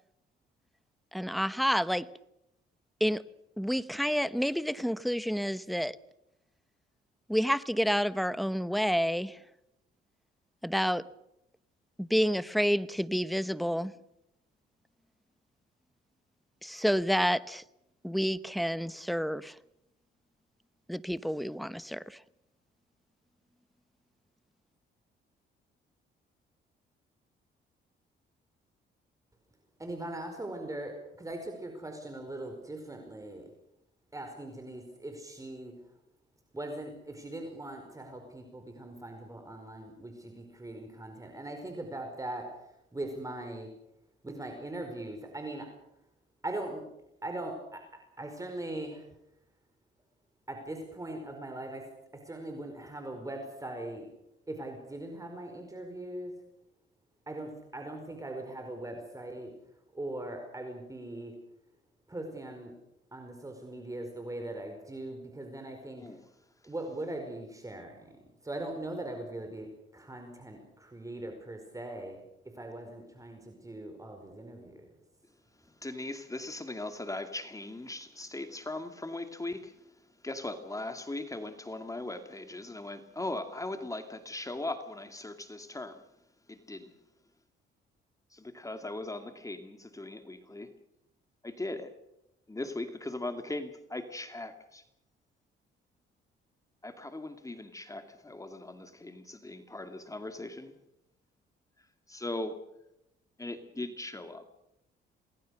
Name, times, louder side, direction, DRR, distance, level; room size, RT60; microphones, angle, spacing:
voice 1, 1.1-2.1 3.0-3.2 3.6-6.0 7.3-9.4 10.6-11.0 12.0-13.9 16.6-17.6 18.0-19.5 20.9-22.2, equal, ahead, 15 dB, 0.9 m, -29 dB
voice 2, 29.8-33.5 34.1-35.7 36.5-43.7 44.2-45.7 46.4-46.9 47.2-49.1 50.5-54.0 54.5-56.3 57.3-59.5 59.9-61.4 62.1-62.7 63.1-66.2 66.6-68.1 68.4-69.7 69.9-72.2 72.4-74.8, right 1 dB, 15° right, 4 dB, 4.9 m, -40 dB
voice 3, 75.6-79.9 80.2-86.0 86.5-86.9 88.3-90.7 91.4-91.9 92.5-94.8 96.8-100.7 102.1-102.6 103.4-104.5, left 2 dB, 15° left, 7 dB, 2.5 m, -39 dB
28.0 x 20.0 x 6.6 m, 0.84 s
cardioid pair, 90°, 20 cm